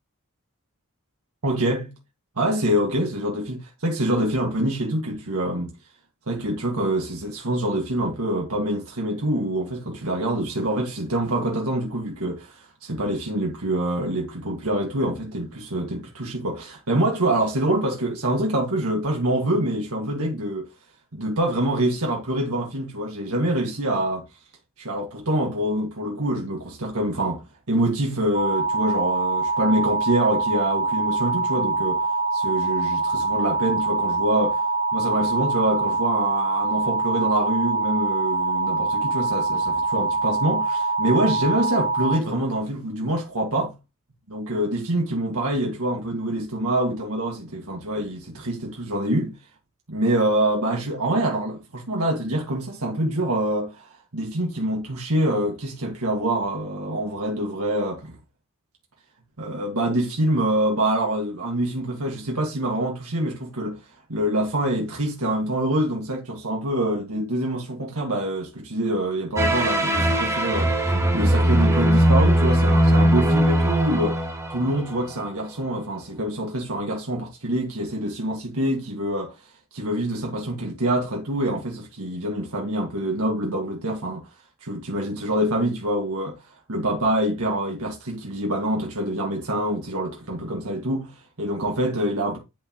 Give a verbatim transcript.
Ok. Ah, c'est ok, c'est ce genre de film. C'est vrai que c'est le genre de film un peu niche et tout que tu. euh, C'est vrai que tu vois, quand, c'est c'est souvent ce genre de film un peu euh, pas mainstream et tout, où en fait, quand tu les regardes, tu sais pas, en fait, tu sais tellement pas à quoi t'attendre, du coup, vu que c'est pas les films les plus, euh, les plus populaires et tout, et en fait, t'es le plus, euh, t'es le plus touché, quoi. Mais moi, tu vois, alors c'est drôle parce que c'est un truc un peu, je, pas je m'en veux, mais je suis un peu deg de, de pas vraiment réussir à pleurer devant un film, tu vois. J'ai jamais réussi à. Je suis, alors pourtant, pour, pour le coup, je me considère comme, enfin, émotif, euh, tu vois, genre, euh, je suis pas le mec en pierre qui a aucune émotion et tout, tu vois, donc euh, c'est- je- j'ai très souvent de la peine, tu vois, quand je vois. Moi, ça m'arrive souvent, tu vois, quand je vois un, un enfant pleurer dans la rue ou même euh, n'importe qui, tu vois, ça, ça, ça fait toujours un petit pincement. Mais ouais, j'ai jamais réussi à pleurer vraiment dans un film, ou du moins, je crois pas. Donc, euh, des films qui m'ont pareil, tu vois, un peu noué l'estomac, où t'es en mode, oh, c'était, enfin, tu vois, il- c'est triste et tout, j'en ai eu. Mais euh, bah, je- en vrai, alors là, franchement, là, à te dire comme ça, c'est un peu dur. euh, des films qui m'ont touché, euh, qu'est-ce qu'il y a pu avoir euh, en vrai, de vrai euh, euh, bah, des films, euh, bah, alors, euh, un de mes films préférés, je sais pas s'il m'a vraiment touché, mais je trouve que le- le- la fin est triste et en même temps heureuse, donc c'est vrai que tu ressens un peu euh, des deux émotions contraires. Bah, euh, ce que je disais euh, il y a pas longtemps, là, mon film préféré, euh, Le Sacré des Poètes Disparus, tu vois, c'est un, c'est un beau film et tout. Où, euh, tout le long, tu vois que c'est un garçon, enfin, c'est quand même centré sur un garçon en particulier qui essaie de s'émanciper, qui veut, euh, qui veut vivre de sa passion qui est le théâtre et tout, et en fait, sauf qu'il vient d'une famille un peu noble d'Angleterre, enfin, tu, tu imagines ce genre de famille, tu vois, où. euh, le papa est hyper, hyper strict qui lui dit bah non, toi tu vas devenir médecin, ou tu sais, genre le truc un peu comme ça et tout. Et donc en fait, euh, il a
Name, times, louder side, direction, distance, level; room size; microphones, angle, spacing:
voice 1, 1.4-1.9 2.4-5.7 6.3-20.7 21.1-24.2 24.8-32.0 32.3-34.6 34.9-43.7 44.3-49.4 49.9-58.2 59.4-63.8 64.1-70.8 71.1-74.2 74.5-79.3 79.7-84.2 84.6-86.4 86.7-92.4, right 1 dB, 85° right, 1.9 m, -25 dB
sound 1, 28.3-42.2, right 3 dB, 30° right, 1.6 m, -24 dB
sound 2, 69.4-75.1, equal, 15° right, 1.8 m, -20 dB
8.7 x 7.1 x 3.0 m
head